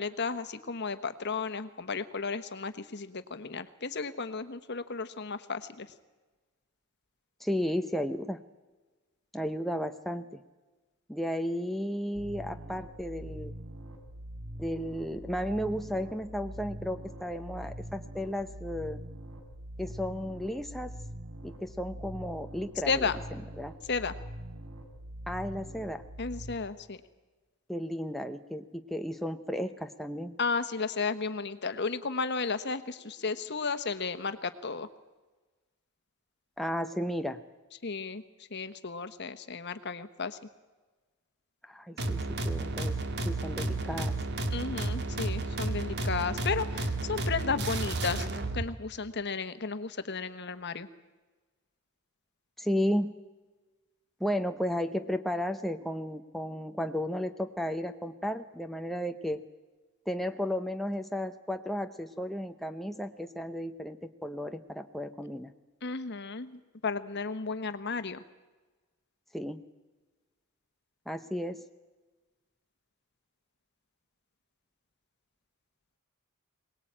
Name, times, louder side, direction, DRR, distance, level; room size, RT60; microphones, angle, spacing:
voice 1, 0.0-5.9 22.9-23.2 23.9-24.1 26.2-27.0 30.4-34.9 37.8-38.2 38.5-40.4 44.5-48.3 48.5-50.9 65.8-68.2, left 4 dB, 50° left, 11 dB, 1.2 m, -33 dB
voice 2, 7.4-8.4 9.3-10.4 11.1-13.5 14.6-19.0 19.8-20.9 21.4-23.1 23.6-23.7 25.3-26.0 27.7-30.4 36.6-37.4 41.6-43.0 43.3-44.2 52.6-53.1 54.2-59.4 60.1-65.5 69.3-69.6 71.1-71.6, equal, ahead, 6 dB, 0.7 m, -34 dB
sound 1, 12.1-26.6, right 1 dB, 85° right, 4.1 m, -43 dB
sound 2, 42.0-48.7, right 2 dB, 50° right, 1.9 m, -32 dB
22.5 x 19.5 x 8.8 m, 1.3 s
head